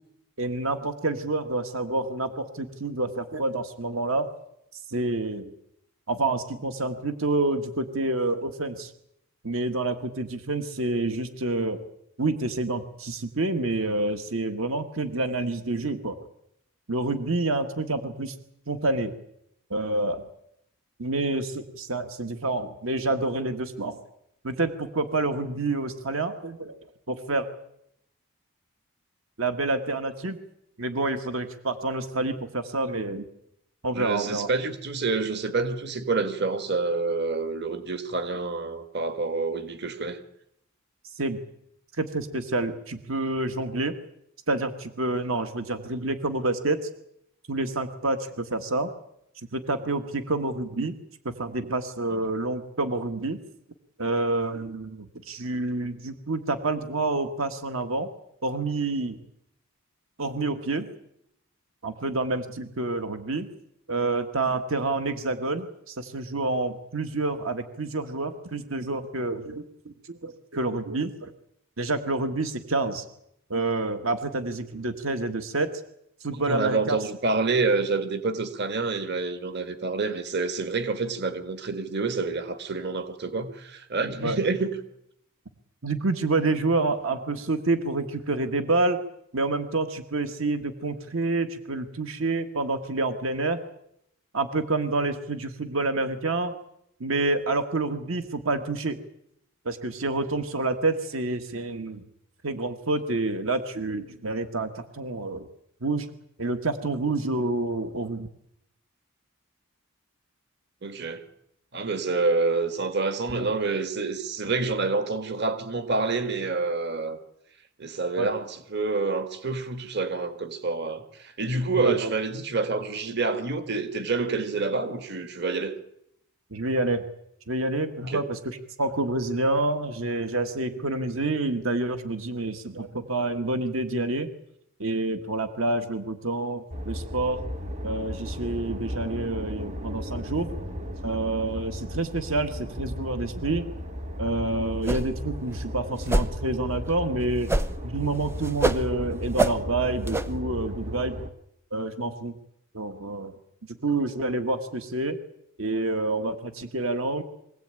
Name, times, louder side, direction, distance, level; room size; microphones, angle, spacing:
voice 1, 0.4-4.3 4.7-5.5 6.1-8.9 9.4-11.8 12.2-16.2 16.9-18.3 18.7-19.1 19.7-20.2 21.0-24.0 24.4-26.8 27.1-27.5 29.4-30.4 30.8-33.2 33.8-34.5 41.1-41.4 42.0-43.9 44.5-46.9 47.5-48.9 49.5-50.9 51.2-53.4 54.0-58.1 58.4-59.2 60.2-60.9 61.8-63.5 63.9-71.3 71.8-73.0 73.5-75.7 76.2-77.0 84.2-84.4 85.8-89.0 89.3-93.6 94.3-96.5 97.0-99.0 99.6-102.0 102.4-105.4 105.8-106.1 106.4-108.3 113.3-113.5 118.2-118.3 121.7-122.1 126.5-127.1 127.5-134.3 134.8-137.4 137.8-140.5 141.0-143.6 144.2-147.5 147.8-151.2 151.7-152.3 152.7-153.3 153.7-155.2 155.6-157.2, right 2 dB, 65° right, 1.6 m, -28 dB
voice 2, 34.0-40.2 52.1-52.2 76.3-84.8 110.8-111.2 111.7-117.2 117.8-125.8 128.0-128.2, right 3 dB, 50° right, 1.8 m, -28 dB
sound 1, 136.7-151.3, equal, 30° right, 1.6 m, -35 dB
sound 2, 144.8-145.3 145.5-145.6 146.1-146.3 147.5-147.9 148.2-148.9 149.4-149.6 150.1-150.3, right 2 dB, 10° right, 0.8 m, -24 dB
23.5 x 16.5 x 9.0 m
head